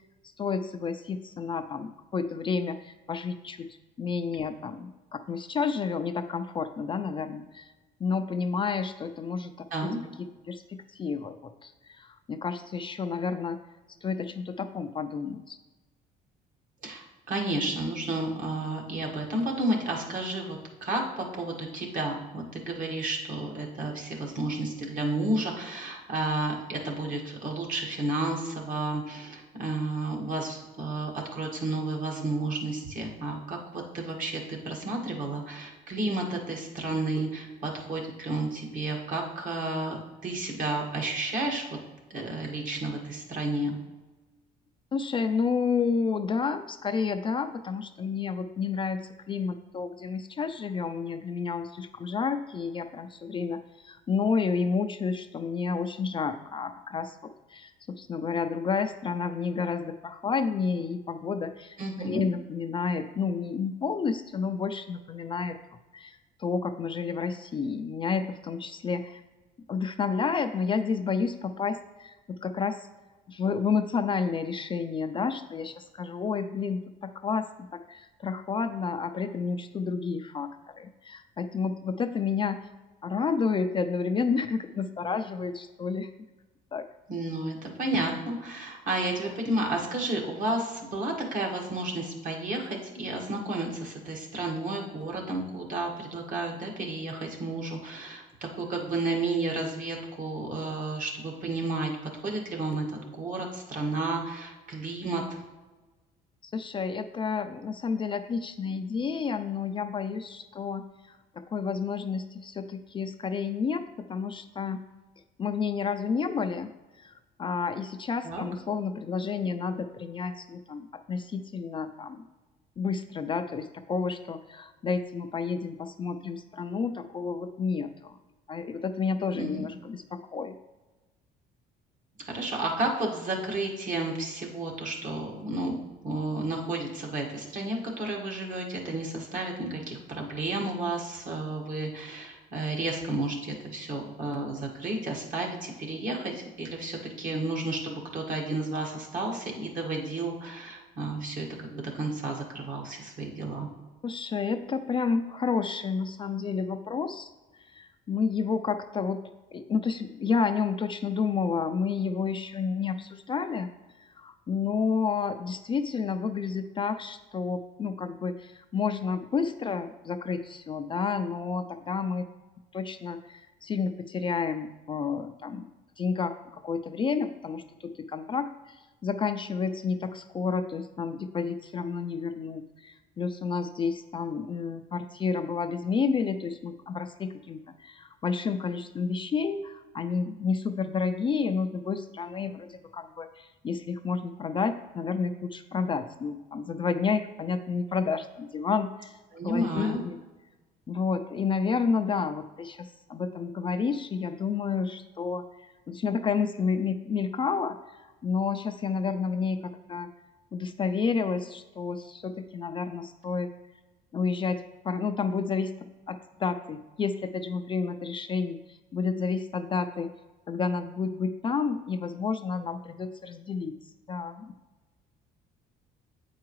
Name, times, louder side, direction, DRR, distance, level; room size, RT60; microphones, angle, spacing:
voice 1, 0.4-7.7 8.0-9.9 10.2-13.6 14.0-15.6 44.9-65.6 65.9-69.2 69.7-72.9 73.3-82.7 83.0-86.1 86.7-86.9 106.4-111.2 111.5-114.8 115.4-116.7 117.0-117.1 117.4-122.3 122.8-128.2 128.5-130.6 154.0-157.3 157.6-159.2 159.5-163.7 164.0-172.3 172.7-175.7 176.0-199.1 199.4-200.2 200.9-210.1 210.5-213.5 214.1-220.1 220.5-223.7 224.1-224.4, left 5 dB, 30° left, 8 dB, 0.4 m, -30 dB
voice 2, 16.8-41.7 42.1-43.7 61.8-62.2 87.1-101.9 102.2-105.4 118.2-118.4 129.3-129.6 132.2-135.8 136.0-153.7 199.3-200.0, right 2 dB, 50° right, 0 dB, 1.6 m, -32 dB
8.5 x 4.7 x 3.1 m, 1.2 s
cardioid pair, 110°, 17 cm